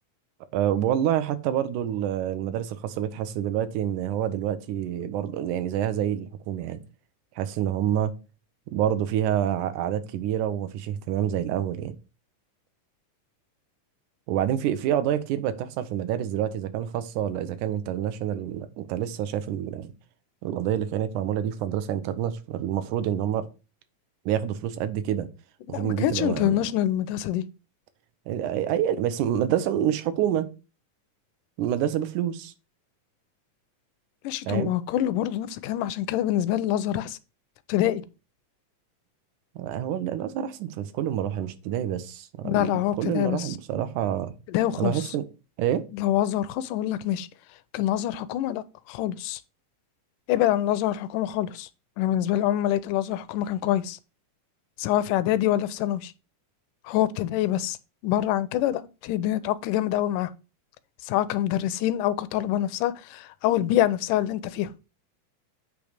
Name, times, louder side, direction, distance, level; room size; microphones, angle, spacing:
voice 1, 0.5-6.8 7.4-8.1 8.7-11.9 14.3-19.9 20.4-23.4 24.3-25.3 25.7-26.6 28.3-30.5 31.6-32.5 34.5-34.7 39.6-44.3 44.8-45.3 45.6-45.9, right 10 dB, 75° right, 2.1 m, -27 dB
voice 2, 25.6-27.4 34.2-37.2 37.7-38.0 42.4-43.6 44.5-44.9 45.9-47.3 47.7-49.4 50.3-51.7 52.0-54.0 54.8-56.1 56.9-57.8 58.0-60.3 61.0-64.7, left 12 dB, 80° left, 2.1 m, -25 dB
8.5 x 3.3 x 6.4 m
omnidirectional pair, 3.8 m